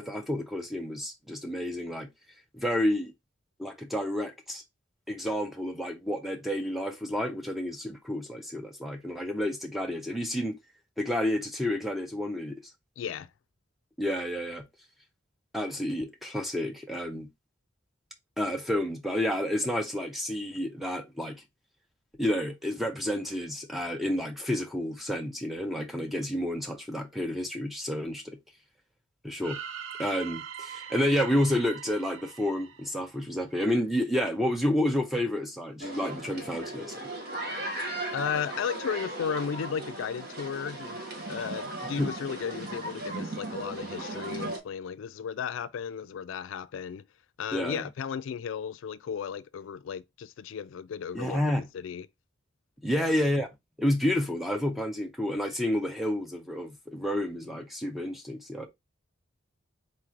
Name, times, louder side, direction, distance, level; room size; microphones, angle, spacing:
voice 1, 0.0-2.1 2.5-3.1 3.6-4.6 5.1-10.6 11.0-12.6 14.0-14.6 15.5-17.3 18.4-21.4 22.2-28.4 29.2-29.6 30.0-37.0 42.0-42.1 47.5-47.8 51.1-51.7 52.8-53.5 53.8-58.7, left 1 dB, ahead, 0.7 m, -30 dB
voice 2, 13.0-13.3 38.1-47.0 47.4-52.1 53.0-53.1, left 7 dB, 75° left, 0.3 m, -35 dB
sound 1, 29.4-33.5, right 8 dB, 85° right, 0.5 m, -42 dB
pool ambient kids playing splash shower summer, 35.8-44.6, right 2 dB, 50° right, 1.5 m, -37 dB
4.2 x 3.1 x 3.7 m
head